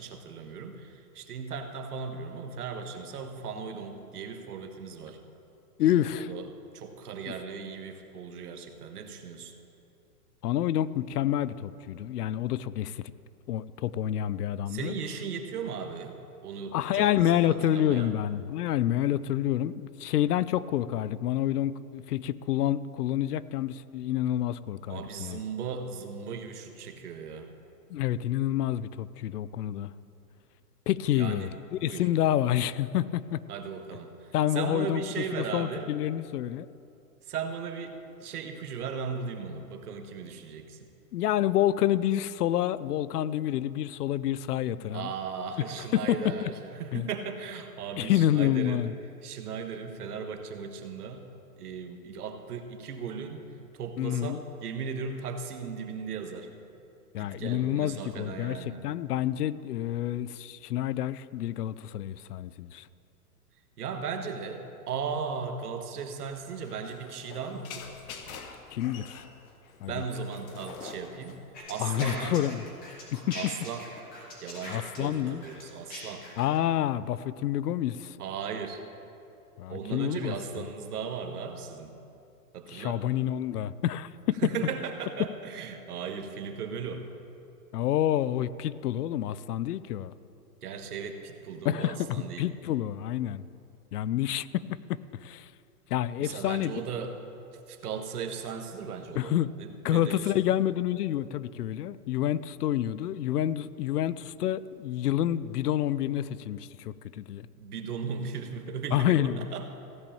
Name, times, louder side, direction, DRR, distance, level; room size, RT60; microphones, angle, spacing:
voice 1, 0.0-5.2 5.8-6.5 6.7-9.6 14.7-16.2 16.4-18.1 24.9-27.5 31.2-31.5 31.8-32.1 33.5-35.9 37.2-40.9 44.9-48.9 49.2-51.2 51.6-53.4 53.7-56.5 57.2-58.8 63.8-67.9 69.9-71.4 71.7-72.5 73.3-73.9 74.4-76.3 78.2-78.8 79.7-81.9 82.5-83.0 84.4-87.1 90.6-92.5 96.2-97.1 97.7-100.4 107.6-109.7, right 6 dB, 75° right, 6 dB, 1.5 m, -37 dB
voice 2, 5.8-6.3 7.3-7.4 10.4-13.1 13.5-14.9 16.7-25.4 27.9-29.9 30.9-31.5 31.8-33.4 34.3-35.0 35.3-36.7 41.1-45.1 45.9-46.2 46.9-47.1 48.0-48.9 54.0-54.4 57.1-62.9 68.7-69.2 69.8-70.0 71.8-72.6 73.1-73.4 74.7-75.4 76.4-78.2 79.6-80.3 82.7-84.3 87.7-90.1 91.6-93.5 93.9-95.5 95.9-96.8 99.2-99.5 99.8-107.5 108.9-109.7, left 12 dB, 75° left, 18 dB, 0.6 m, -28 dB
sound 1, 66.3-73.2, left 5 dB, 60° left, 1.4 m, -47 dB
sound 2, 71.5-76.6, left 1 dB, 20° left, 2.1 m, -41 dB
16.0 x 5.3 x 8.6 m, 2.7 s
hypercardioid pair, 160°, 46 cm